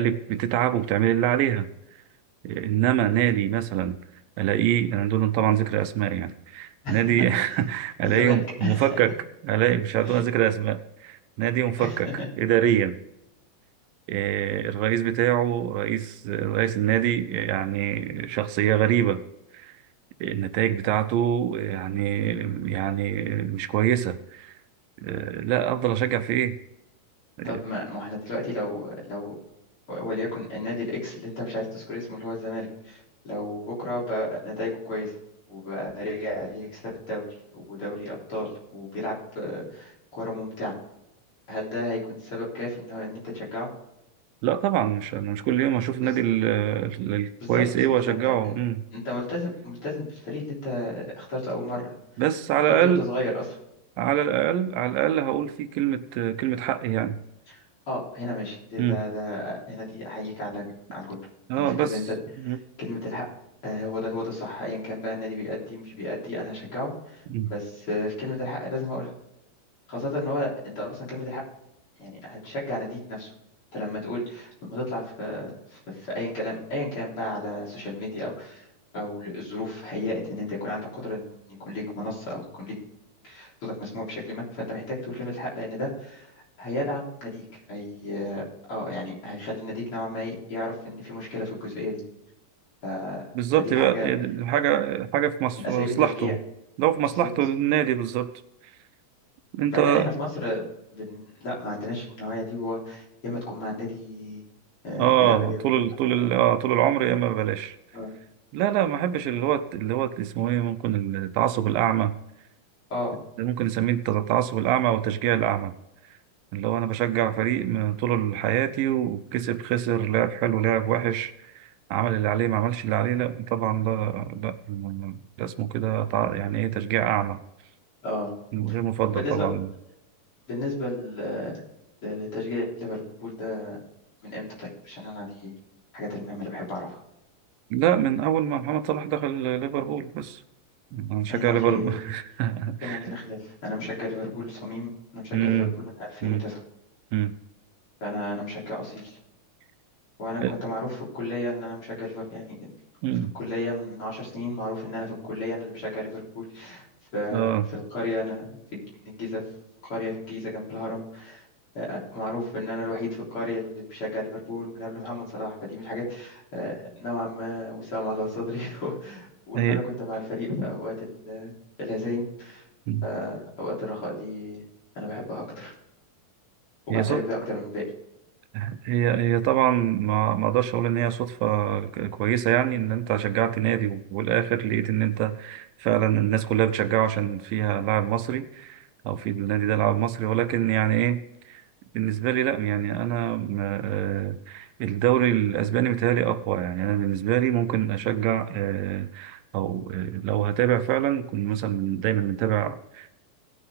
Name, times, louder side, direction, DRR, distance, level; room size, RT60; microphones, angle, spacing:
voice 1, 0.0-1.7 2.4-4.0 4.4-9.1 9.4-12.1 12.4-13.0 14.1-19.2 19.5-19.7 20.2-24.6 25.0-26.6 27.4-27.6 44.4-48.8 52.2-53.1 54.0-57.2 58.8-59.0 61.5-62.0 62.4-62.6 67.3-67.5 93.4-96.4 96.8-98.3 99.5-100.1 105.0-107.8 108.5-112.2 113.4-115.7 116.5-127.4 128.5-129.7 137.7-140.4 140.9-143.0 145.3-145.7 146.2-146.4 147.1-147.3 150.4-150.5 153.0-153.3 157.3-157.7 169.5-169.8 172.9-173.0 176.9-177.2 178.5-191.2 191.5-191.6 191.9-203.1, right 12 dB, 90° right, 12 dB, 2.4 m, -24 dB
voice 2, 6.8-7.3 8.0-8.9 10.0-10.2 11.8-12.3 27.4-29.3 29.9-35.2 35.5-37.3 37.5-40.8 41.5-43.7 46.0-46.2 47.4-47.6 48.1-48.6 48.9-51.9 52.7-53.6 57.6-61.2 61.5-62.1 62.4-63.3 63.6-69.1 69.9-71.4 72.0-73.3 73.7-78.7 78.9-82.8 83.2-86.3 86.6-92.0 92.8-93.3 93.6-94.1 95.6-96.3 97.1-97.3 99.7-104.4 104.8-105.7 107.9-108.1 112.9-113.2 128.0-128.3 128.7-128.8 129.2-129.5 130.5-131.6 132.0-133.8 134.2-135.5 135.9-137.0 141.3-142.0 142.8-146.6 148.0-149.2 150.2-152.7 153.4-156.9 157.1-158.8 159.0-159.4 159.8-161.4 161.7-171.5 171.8-172.6 173.0-174.6 175.0-175.7 176.9-177.8, left 1 dB, 40° left, -5 dB, 4.3 m, -33 dB
18.0 x 7.1 x 3.6 m, 0.87 s
omnidirectional pair, 3.9 m